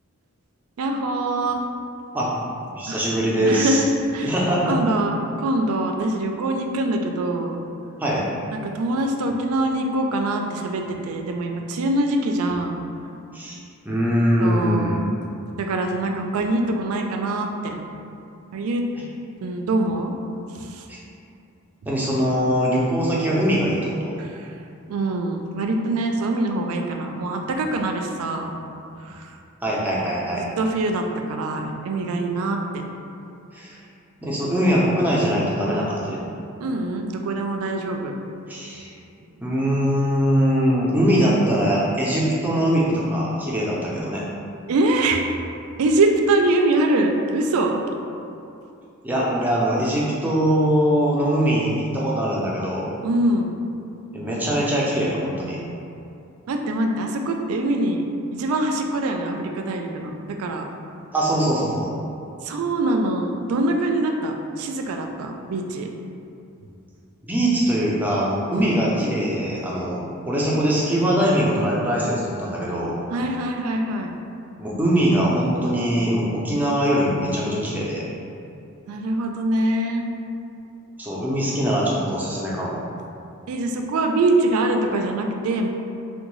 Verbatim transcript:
やっほー。あ、久しぶりです。今度、今度私旅行に行くんだけど、はい。なんか友達と沖縄に行こうかなって喋ってて、でも今梅雨の時期じゃん。うーん。そう。だからなんか他にいいとこないかなって。あゆう、うん、どう思何その、旅行先は海がいいってこと？う？うん、割とね、そう海の方がいいかな。もう暖かくなるしさ、はいはいはいはい。ずっと冬だったから海がいいなって。何その海は国内じゃないとダメな感じ？うんうん、どこでも大丈夫。うーん。海だったらエジプトの海とか綺麗だったけどね。えー、エジプトに海ある？嘘。いや、俺あの、エジプトの海行ったことあるんだけど、うん。めちゃめちゃ綺麗、本当に。待って待って、あそこって海に一番端っこだよね、アフリカ大陸の。だから、あ、そうそうそうそう。そうなの。どんな感じだった？静かだった？ビーチ？ビーチというか、もう海が綺麗で、あの、俺そこでスキューバダイビングのライライセンス取ったんだけど、はいはいはいはい。もう海が本当にもう沖縄よりもめちゃめちゃ綺麗で、なるほどね。そう、海好きならちょっとおすすめかも。え、じゃあそこはビーチがあるとかじゃなくて、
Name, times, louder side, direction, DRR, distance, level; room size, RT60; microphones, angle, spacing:
voice 1, 0.8-1.6 2.9-3.0 3.4-4.4 4.6-7.6 8.5-12.8 14.4-15.0 15.6-17.8 18.5-18.8 19.4-20.2 20.5-20.9 24.2-24.5 24.9-28.6 29.0-29.4 30.6-32.8 36.6-38.1 44.7-45.2 45.8-47.8 53.0-53.5 56.5-58.0 58.3-60.7 62.4-65.9 68.5-68.8 73.1-74.1 78.9-80.1 83.5-85.7, right 2 dB, 70° right, 3 dB, 0.3 m, -24 dB
voice 2, 2.7-3.8 4.2-4.8 8.0-8.3 13.3-13.6 13.8-15.0 20.9-21.0 21.9-24.1 29.6-30.5 33.5-33.8 34.2-36.2 38.5-38.9 39.4-44.2 49.0-52.9 54.1-55.6 61.1-61.9 67.2-73.0 74.6-78.1 81.0-82.8, equal, 10° right, -6 dB, 0.4 m, -22 dB
3.5 x 2.2 x 3.0 m, 2.6 s
head